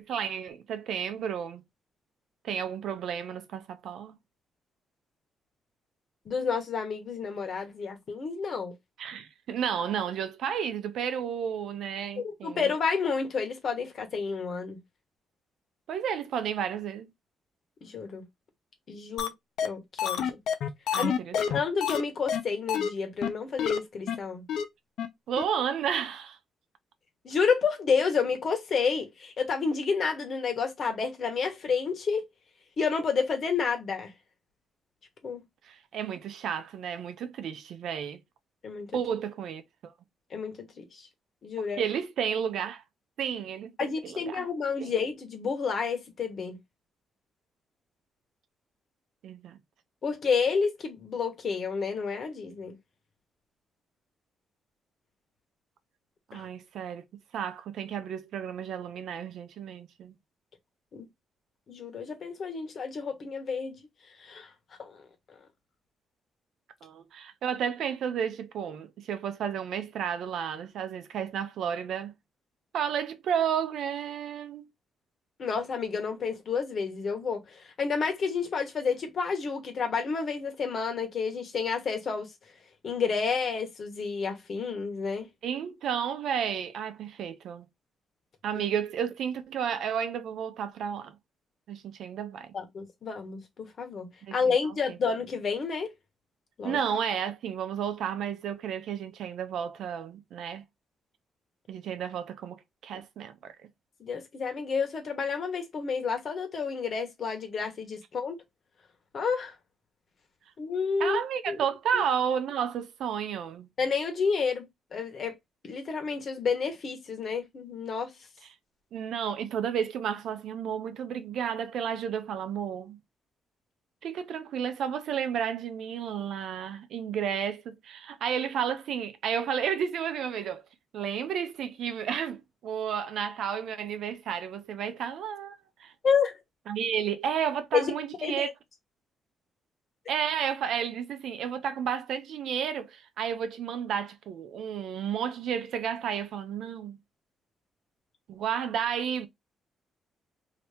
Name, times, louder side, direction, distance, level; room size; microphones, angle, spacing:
voice 1, 0.0-1.6 2.4-4.2 9.0-12.7 15.9-17.1 20.9-21.4 25.3-26.4 35.6-38.2 38.9-39.9 41.8-42.8 43.2-43.7 44.0-44.5 44.8-44.9 49.2-49.6 56.3-57.0 57.3-60.2 66.8-72.1 72.7-74.7 85.4-87.7 88.4-91.2 91.7-92.5 94.3-94.6 94.9-95.0 96.6-100.6 101.7-103.5 111.0-113.7 118.9-123.0 124.0-130.6 130.9-135.9 136.7-138.5 140.1-147.0 148.3-149.3, right 8 dB, 75° right, 0.6 m, -32 dB
voice 2, 6.2-8.7 12.2-14.8 17.8-18.2 18.9-19.3 19.6-20.3 21.0-21.2 21.5-24.5 27.2-32.3 32.8-34.1 35.2-35.4 38.6-38.9 40.3-41.1 41.4-41.8 43.8-46.6 50.0-52.7 56.3-56.5 60.9-61.1 61.7-63.8 64.2-64.5 64.8-65.0 75.4-82.3 82.8-85.3 92.5-95.9 96.6-96.8 104.0-108.4 109.1-109.6 110.6-111.2 111.5-111.6 111.9-112.0 113.8-114.7 114.9-115.4 115.6-118.1 136.0-136.3 137.7-137.9 138.2-138.5, left 5 dB, 50° left, 1.2 m, -30 dB
sound 1, 19.2-19.3 19.6-19.7 20.0-22.0 22.3-22.4 22.7-22.9 23.2-23.3 23.6-23.8 24.1-24.2 24.5-24.6 25.0-25.1 25.4-25.5, left 8 dB, 80° left, 0.5 m, -28 dB
2.9 x 2.8 x 3.4 m
cardioid pair, 105°, 0 cm